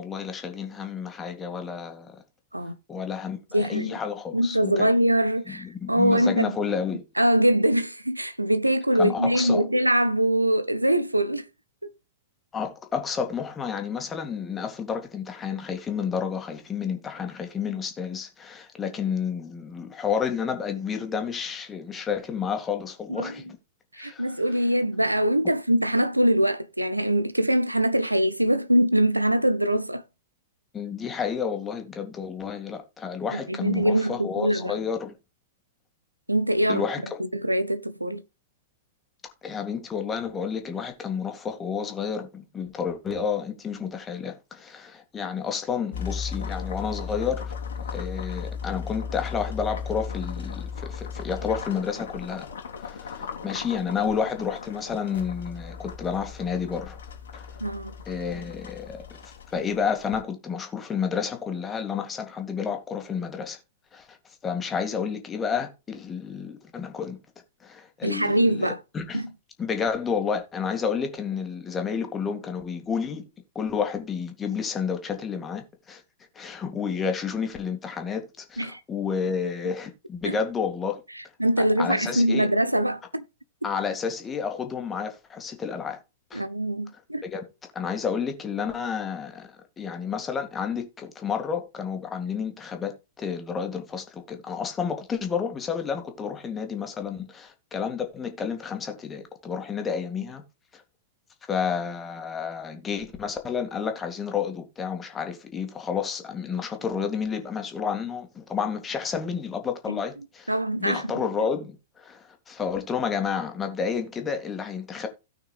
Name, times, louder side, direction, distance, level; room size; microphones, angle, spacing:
voice 1, 0.0-2.2 2.9-4.9 5.5-7.1 9.0-9.7 12.5-23.6 24.0-24.3 30.7-35.2 36.7-37.0 39.4-47.5 47.9-52.5 52.8-57.0 57.3-57.5 58.1-63.6 63.9-64.2 64.4-67.2 67.6-69.2 69.6-73.2 73.6-76.0 76.4-81.0 81.6-82.5 83.6-86.0 86.3-86.4 87.2-87.4 87.7-89.5 89.8-100.4 100.7-100.8 101.5-110.5 110.8-115.1, left 6 dB, 20° left, 2.0 m, -30 dB
voice 2, 3.5-3.9 4.3-6.5 7.2-11.5 11.8-11.9 23.1-23.4 23.9-30.0 33.3-34.8 36.3-36.8 37.2-38.2 57.6-57.9 68.0-68.8 69.1-69.2 78.6-78.8 80.2-80.4 81.4-83.2 86.3-87.2 110.5-111.0, right 1 dB, 85° right, 0.7 m, -23 dB
sound 1, 45.9-60.2, left 6 dB, 65° left, 2.1 m, -36 dB
17.0 x 5.9 x 2.4 m
figure-of-eight pair, 100°, 0 cm